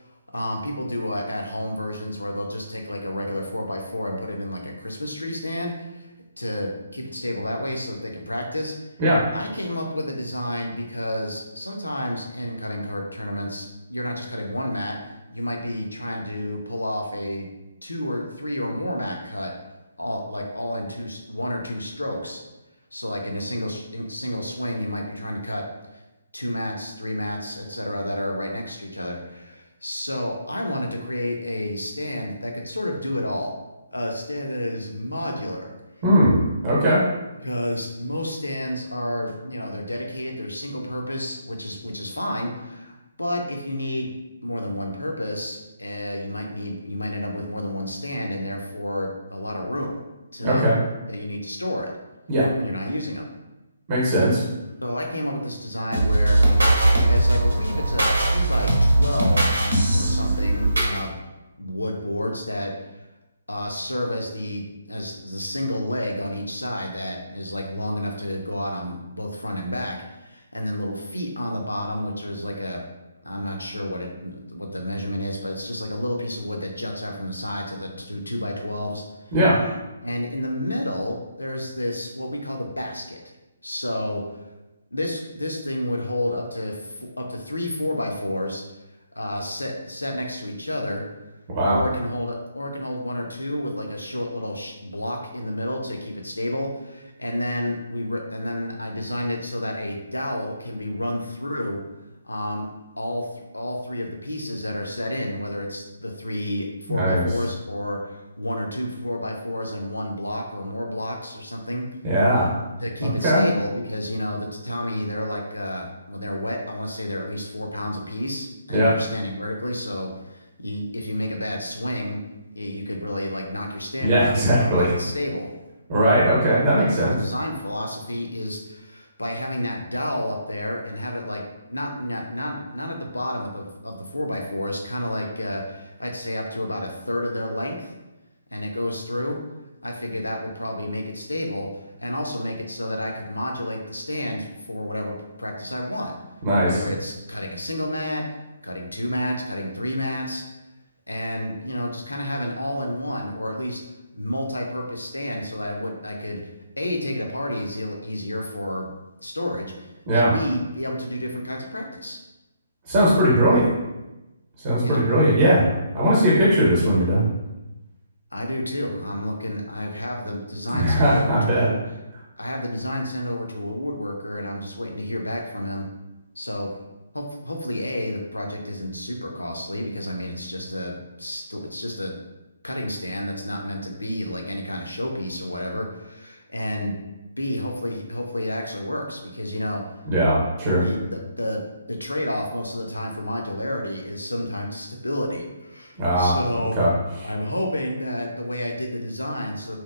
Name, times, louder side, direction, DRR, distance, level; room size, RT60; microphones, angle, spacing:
voice 1, 0.3-6.1 6.4-8.8 9.3-17.5 17.8-19.5 20.0-22.4 22.9-25.6 26.3-33.5 33.9-35.7 37.4-44.1 44.4-49.9 50.3-50.7 51.0-51.9 52.5-53.3 54.8-56.8 57.1-61.1 61.6-63.0 63.5-72.8 73.2-79.0 80.0-83.2 83.6-84.2 84.9-88.6 89.2-91.0 91.7-101.8 102.2-102.7 103.0-111.9 112.8-122.2 122.6-125.5 127.0-137.9 138.5-139.4 139.8-146.1 146.6-150.4 151.1-153.8 154.1-156.4 156.8-158.9 159.2-162.2 164.7-165.0 168.3-171.8 172.4-175.8 176.4-176.7 177.1-182.1 182.6-187.0 187.4-189.8 190.8-191.6 191.9-196.8 197.2-199.8, left 1 dB, 75° left, 2 dB, 0.4 m, -30 dB
voice 2, 36.0-37.1 50.4-50.7 52.3-52.5 53.9-54.4 79.3-79.6 91.5-91.8 106.9-107.3 112.0-112.5 113.0-113.4 118.7-118.9 124.0-124.9 125.9-127.1 146.4-146.8 160.1-160.3 162.9-163.7 164.6-167.3 170.7-171.7 190.1-190.8 195.9-196.9, equal, 35° right, -6 dB, 0.7 m, -19 dB
sound 1, 55.9-61.0, right 1 dB, 75° right, 0.6 m, -19 dB
2.7 x 2.1 x 2.3 m, 1.0 s
figure-of-eight pair, 135°, 0 cm